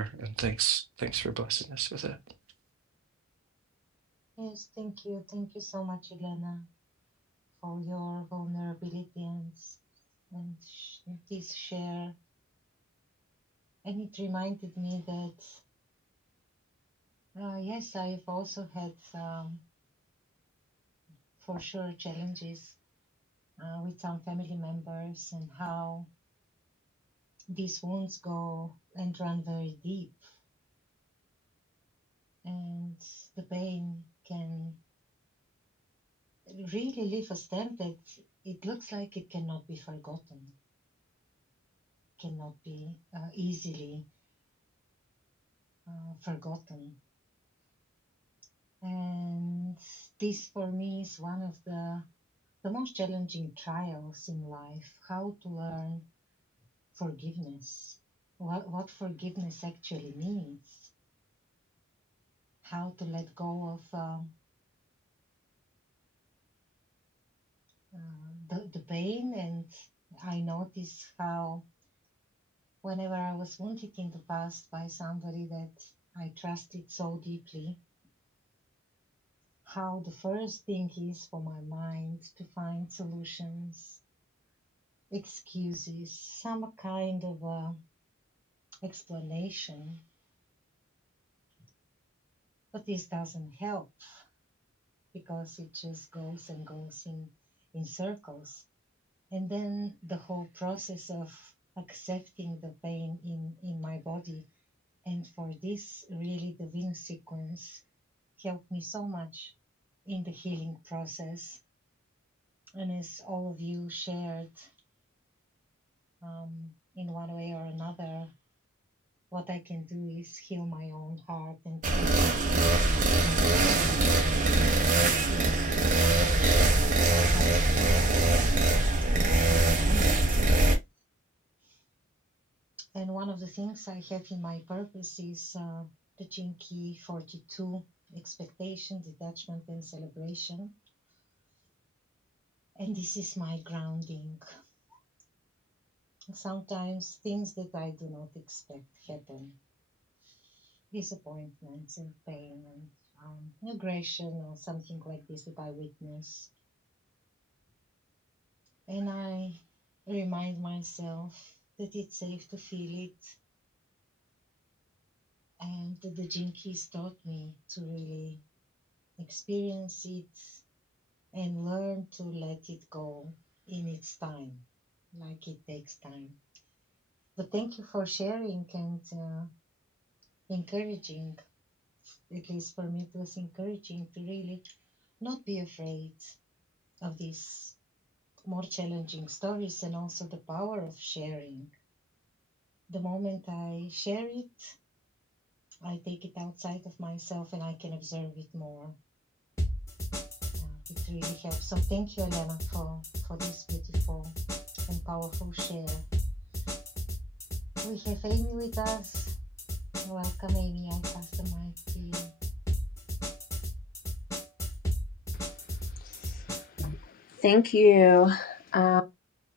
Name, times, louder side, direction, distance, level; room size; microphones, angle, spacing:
voice 1, 0.0-2.2, right 8 dB, 85° right, 0.5 m, -32 dB
voice 2, 4.4-6.7 7.6-9.7 10.3-12.1 13.8-15.6 17.3-19.6 21.4-22.7 23.6-26.1 27.5-30.3 32.4-34.7 36.5-40.5 42.2-44.0 45.9-46.9 48.8-52.0 52.6-56.0 56.9-57.9 58.4-60.9 62.6-64.3 67.9-69.9 70.1-71.6 72.8-77.7 79.7-84.0 85.1-87.8 88.8-90.0 92.9-94.3 95.3-97.3 97.7-98.6 99.3-104.4 105.0-107.8 108.4-109.5 110.0-111.6 112.7-114.7 116.2-118.3 119.3-122.7 123.2-124.4 125.3-126.7 127.1-128.4 129.1-130.4 132.9-135.9 136.2-137.8 138.1-140.7 142.7-144.6 146.3-149.5 150.2-150.3 150.6-152.9 153.1-156.5 158.9-159.6 160.1-163.3 165.6-168.4 169.3-170.6 171.3-173.3 173.7-174.6 175.1-176.3 177.4-179.5 180.5-181.3 182.0-184.7 185.2-186.3 187.0-187.7 188.4-191.7 192.9-194.7 195.8-198.9 200.6-204.3 204.9-206.0 206.6-206.7 207.8-209.3 210.0-212.3, right 1 dB, 10° right, 1.3 m, -38 dB
sound 1, 121.8-130.8, right 2 dB, 40° right, 0.9 m, -23 dB
sound 2, 199.6-217.0, equal, 15° left, 1.0 m, -34 dB
voice 3, 217.4-219.0, left 6 dB, 45° left, 0.3 m, -21 dB
4.4 x 2.6 x 2.3 m
head